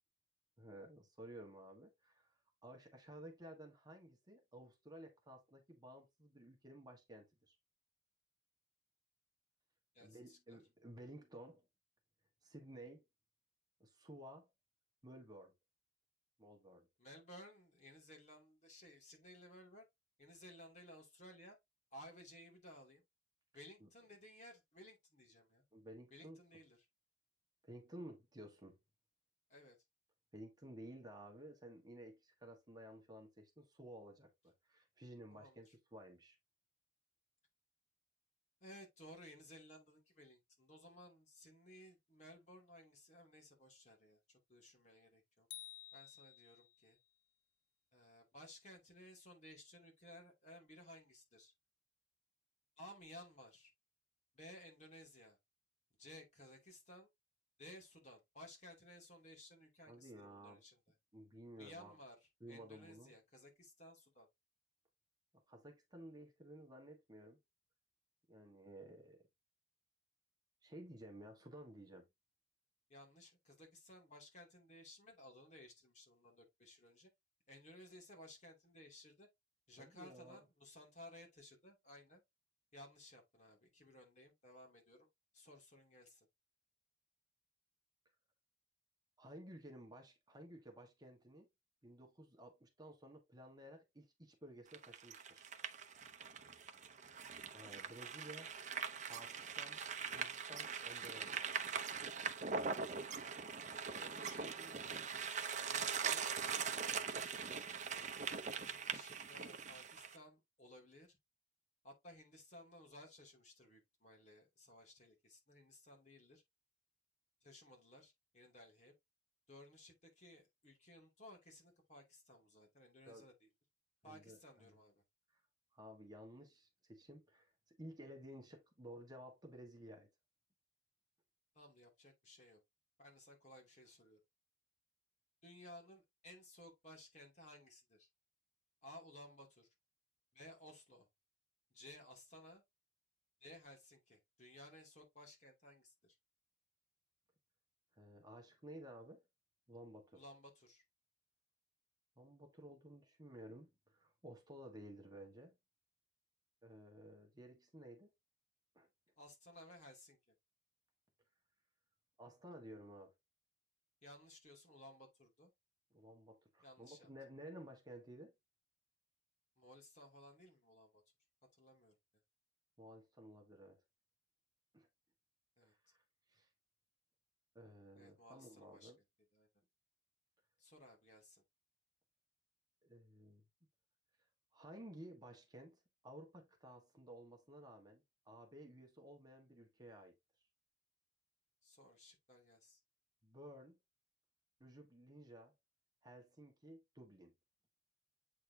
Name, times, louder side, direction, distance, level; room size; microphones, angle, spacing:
voice 1, 0.6-2.3 2.6-7.6 10.0-11.6 12.4-13.0 13.8-14.5 15.0-15.5 16.4-16.9 23.8-23.9 25.7-26.4 27.6-28.8 30.3-36.4 59.9-60.6 61.1-62.0 62.4-63.1 65.5-67.4 68.3-69.2 70.6-72.1 79.8-80.4 89.2-91.5 91.8-95.5 97.5-98.5 99.1-99.8 100.1-101.4 123.1-123.3 124.0-124.8 125.7-130.1 147.9-149.2 149.7-150.2 152.2-155.6 156.6-158.1 158.7-158.9 162.2-163.1 165.9-168.3 172.8-173.8 174.7-174.9 175.6-176.0 176.3-176.5 177.5-179.0 182.8-183.4 184.5-190.1 193.2-193.8 194.6-195.5 196.0-197.3, right 1 dB, 20° right, 1.4 m, -55 dB
voice 2, 9.9-10.6 17.0-19.9 20.2-21.6 21.9-23.0 23.5-25.6 26.1-26.8 29.5-29.8 35.3-35.7 38.6-45.5 45.9-47.0 47.9-51.5 52.8-53.7 54.3-55.4 56.0-57.1 57.6-60.8 61.6-62.2 62.5-64.3 72.9-77.1 77.5-79.3 79.7-82.2 82.7-85.1 85.3-86.3 103.9-105.1 105.7-106.4 106.8-107.4 108.6-111.2 111.8-116.4 117.4-118.9 119.5-123.5 124.0-124.9 131.5-132.6 133.0-134.2 135.4-138.1 138.8-139.7 140.3-141.1 141.7-142.6 143.4-146.2 150.1-150.8 159.2-160.2 164.0-165.5 166.6-167.1 169.6-171.0 171.6-172.0 175.6-175.7 177.9-178.9 179.3-179.5 180.6-181.4 191.6-192.8, left 1 dB, 40° left, 2.7 m, -58 dB
sound 1, 45.5-46.9, left 15 dB, 70° left, 0.6 m, -53 dB
sound 2, 94.7-110.2, right 6 dB, 40° right, 0.7 m, -42 dB
8.3 x 4.2 x 2.7 m
head